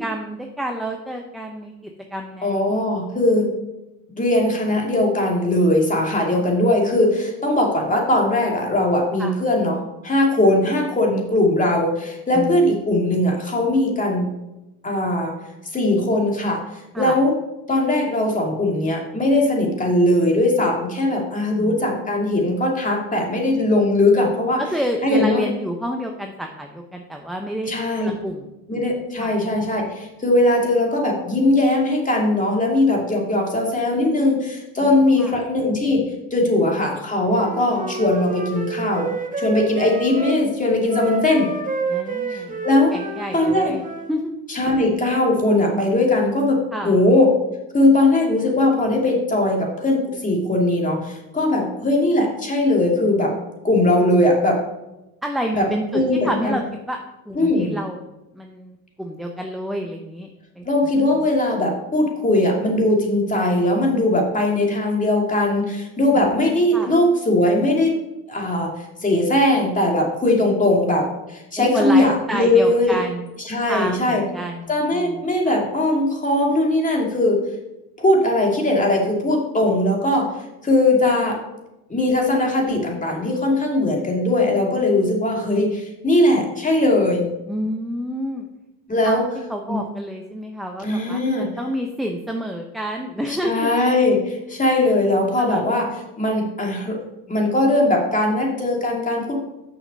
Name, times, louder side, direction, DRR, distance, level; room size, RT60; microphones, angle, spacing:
voice 1, 0.0-1.7 2.1-2.8 9.2-9.3 12.3-13.0 16.9-17.2 21.6-21.8 24.6-28.5 28.8-28.9 29.2-29.3 34.8-35.3 41.9-42.6 42.9-43.8 44.1-44.3 46.7-47.0 55.2-57.0 57.3-58.1 58.3-60.3 60.6-60.9 66.2-66.9 71.6-73.3 73.7-75.6 87.5-88.5 89.0-93.8 95.4-95.6, equal, ahead, 2 dB, 0.8 m, -29 dB
voice 2, 2.4-3.5 4.2-14.3 14.8-15.3 15.7-16.6 17.0-17.3 17.7-24.6 25.0-25.4 27.7-28.1 28.7-36.0 36.3-39.1 39.4-41.5 42.3-42.9 43.3-43.8 44.5-47.3 47.7-53.3 53.6-54.6 55.6-55.7 55.9-56.5 57.3-57.8 60.6-68.0 68.3-73.0 73.4-74.2 74.7-77.4 78.0-80.3 80.6-81.4 81.9-87.3 88.9-89.2 89.7-89.8 90.8-91.5 93.3-95.9 96.2-97.0 97.3-99.4, left 1 dB, 20° left, -1 dB, 2.7 m, -19 dB
Wind instrument woodwind instrument, 37.3-40.4 40.9-44.1, right 4 dB, 20° right, 1.3 m, -29 dB
6.6 x 5.9 x 6.4 m, 0.95 s
supercardioid pair, 95°, 43 cm